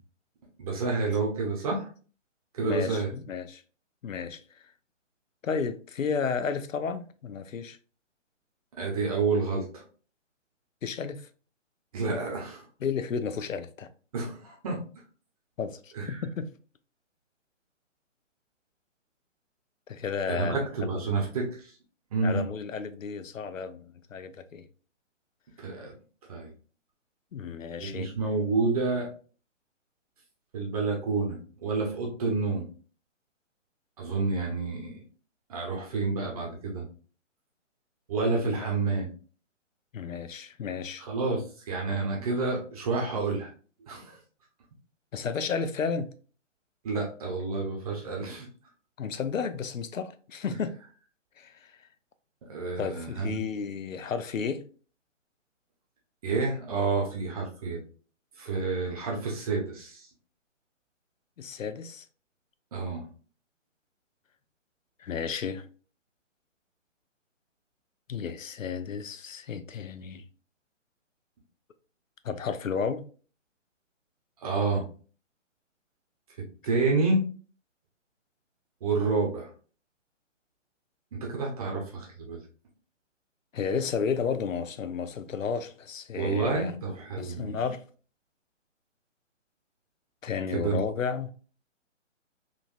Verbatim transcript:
بسهل اهو كده صح؟ كده ماشي بسهل. ماشي ماشي. طيب فيها ألف طبعا ولا مفيش؟ ادي اول غلطة. مفيش ألف؟ لا. إيه اللي في بيتنا مفيهوش ألف ده؟ حاضر. أنت كده انا بكتب عشان افتكر. على مول مم. الألف دي صعبة أوي، هجيب لك إيه؟ ط- طيب. ماشي. ومش موجودة في البلكونة ولا في أوضة النوم. أظن يعني أروح فين بقى بعد كده؟ ولا في الحمام. ماشي ماشي. خلاص يعني أنا كده شوية هقولها. بس مفيهاش ألف فعلا؟ لا والله ما فيهاش ألف. أنا مصدقك بس مستغرب. طيب أه ها. في حرف إيه؟ إيه؟ آه في حرف إيه؟ في الحرف السادس. السادس؟ آه. ماشي. يا السادس إيه تاني؟ طب حرف الواو؟ آه في التاني والرابع. أنت كده هتعرفها خلي بالك. هي لسه بعيدة برضه، ما وصل- ما وصلتلهاش بس والله طب حلو بس ماشي. نقرب. تاني كده ورابع.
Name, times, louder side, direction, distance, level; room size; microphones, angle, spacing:
voice 1, 0.6-1.9 2.5-3.1 8.8-9.8 11.9-12.6 14.1-14.8 15.9-16.2 20.3-21.7 22.1-22.4 25.6-25.9 26.3-26.5 27.8-29.1 30.5-32.6 34.0-35.0 35.5-36.9 38.1-39.1 41.0-43.5 43.9-44.2 46.8-48.5 52.5-53.4 56.2-57.8 58.4-60.1 62.7-63.1 74.4-74.9 76.6-77.2 78.8-79.5 81.2-82.4 86.1-87.6 90.5-90.8, right 3 dB, 30° right, 0.8 m, -29 dB
voice 2, 2.6-3.6 4.0-4.4 5.4-7.8 10.8-11.3 12.8-13.9 15.6-16.5 19.9-20.9 22.2-24.7 27.3-28.1 38.6-38.7 39.9-41.0 45.1-46.1 49.0-50.7 51.4-51.7 52.8-54.6 61.4-62.0 65.0-65.6 68.1-70.2 72.2-73.0 83.5-86.8 87.2-87.8 90.2-91.3, left 6 dB, 90° left, 0.6 m, -32 dB
3.8 x 2.5 x 2.5 m
figure-of-eight pair, 140°, 38 cm